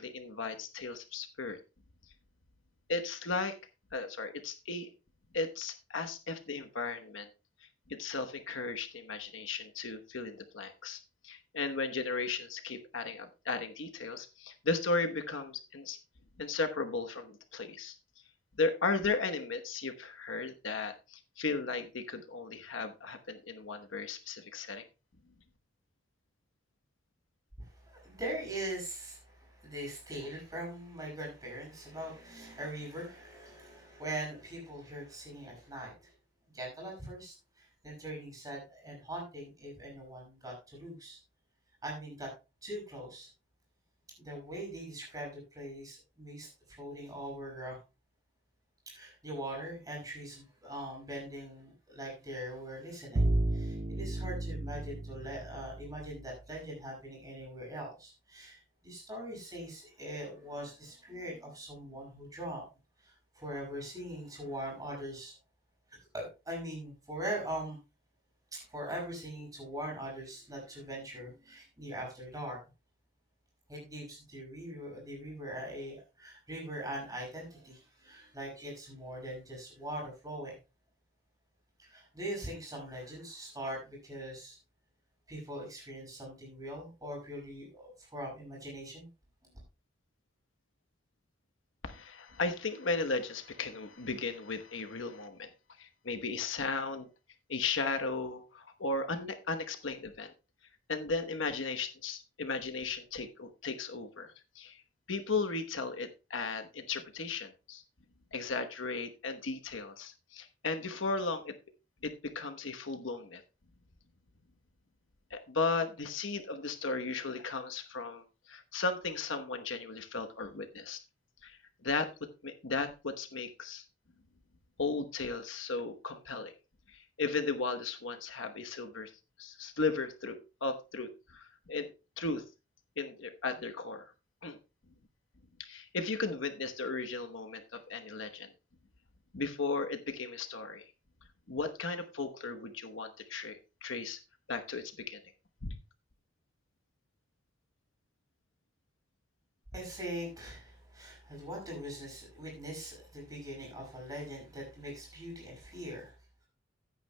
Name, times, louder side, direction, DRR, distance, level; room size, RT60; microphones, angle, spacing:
voice 1, 0.0-1.6 2.9-3.6 3.9-4.9 5.3-7.3 7.9-16.0 16.4-17.9 18.6-24.8 91.8-95.5 95.8-97.1 97.5-100.3 100.9-104.8 105.1-107.8 108.3-111.6 112.0-113.4 115.3-121.0 121.4-121.6 121.8-123.8 124.8-126.5 126.9-129.1 129.4-131.9 132.2-132.4 133.0-134.1 134.4-134.6 135.6-138.5 139.3-140.8 141.5-144.2 144.5-145.2 145.6-145.7, left 4 dB, 85° left, 7 dB, 1.1 m, -36 dB
voice 2, 27.6-36.1 36.5-41.2 41.8-42.3 42.6-43.3 44.2-47.8 48.9-62.7 63.0-65.3 65.9-67.8 68.5-72.6 73.7-80.6 81.8-84.6 85.3-89.1 149.7-156.1, right 1 dB, 20° right, -1 dB, 6.1 m, -42 dB
Bowed string instrument, 53.2-56.2, right 2 dB, 40° right, 0.6 m, -32 dB
15.5 x 9.4 x 2.2 m, 0.29 s
head